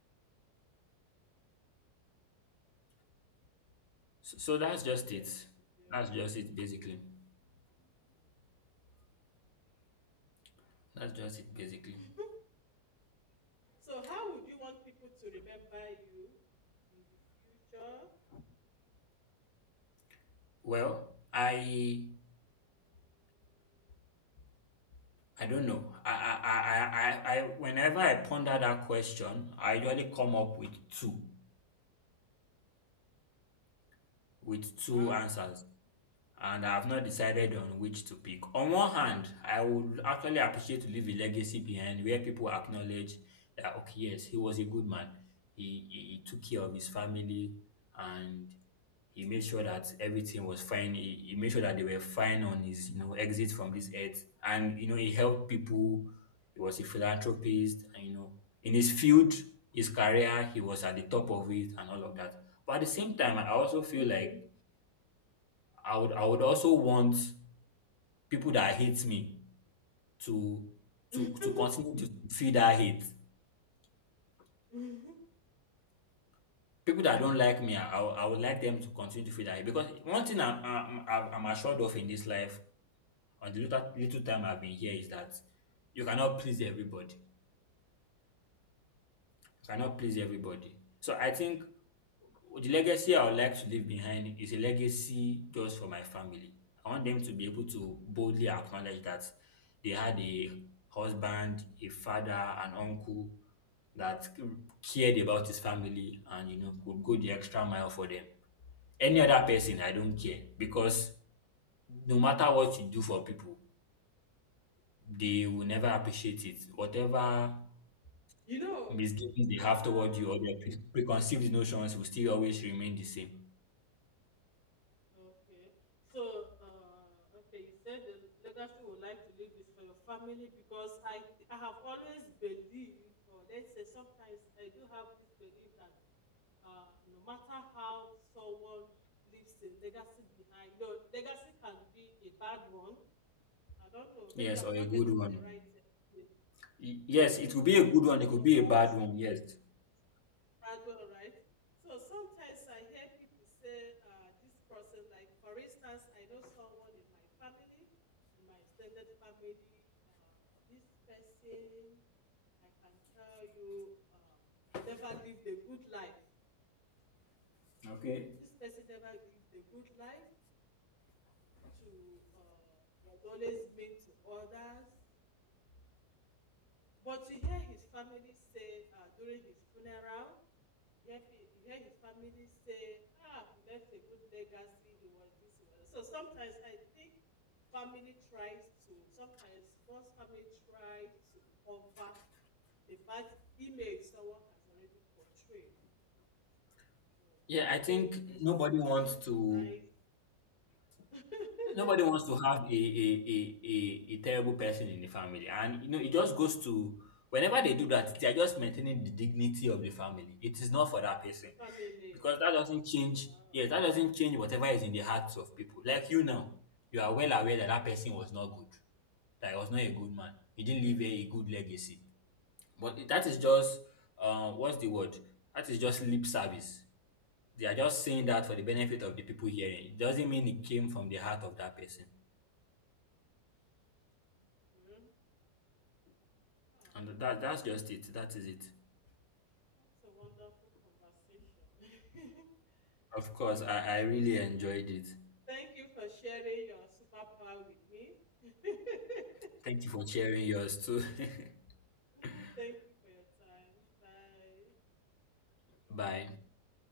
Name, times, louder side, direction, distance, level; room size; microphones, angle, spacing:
voice 1, 4.2-5.4 5.9-7.2 10.9-12.0 20.6-22.2 25.4-31.4 34.4-35.6 36.4-43.2 43.6-45.2 45.6-47.5 47.9-48.5 49.2-56.1 56.6-58.3 58.6-59.4 59.7-62.4 62.7-64.3 65.8-67.5 68.3-69.5 70.2-70.7 71.2-73.2 76.9-82.6 83.4-85.4 86.0-87.2 89.6-91.7 92.5-96.5 96.8-99.3 99.8-100.6 100.9-103.3 104.0-108.3 109.0-111.1 111.9-113.6 115.0-117.7 118.9-123.4 144.4-145.6 146.8-149.6 164.7-164.9 167.8-168.4 197.5-199.7 201.7-207.0 207.3-211.5 212.2-216.5 216.9-218.6 219.4-220.3 220.6-222.0 222.8-223.8 224.2-225.3 225.5-226.8 227.6-232.1 236.9-238.7 243.1-245.3 249.7-251.6 252.2-252.6 255.9-256.4, left 5 dB, 55° left, 1.5 m, -33 dB
voice 2, 5.8-6.2 11.1-12.3 13.8-16.4 16.9-17.0 17.4-18.1 34.9-35.2 64.0-64.4 71.1-71.7 74.7-75.2 118.5-119.0 119.6-120.4 125.1-125.7 126.1-135.9 136.6-138.9 139.2-143.0 143.8-145.6 146.1-146.3 147.1-147.8 148.3-148.7 150.6-151.3 151.8-153.3 153.6-157.9 158.4-159.9 160.2-160.4 160.7-160.8 161.1-162.0 162.6-164.4 164.8-166.2 168.4-170.2 171.7-174.0 174.2-174.9 177.0-180.4 181.0-187.1 187.7-192.2 192.9-193.3 193.6-194.9 195.2-195.7 197.2-198.1 199.0-199.1 199.4-199.8 201.1-202.0 211.6-212.3 213.3-213.6 220.8-221.0 234.4-234.5 234.7-235.1 236.7-237.0 239.8-240.5 240.8-241.4 241.8-242.5 245.5-248.1 248.4-249.7 252.1-254.7, left 1 dB, 25° left, 3.7 m, -48 dB
25.0 x 19.5 x 2.3 m
omnidirectional pair, 1.9 m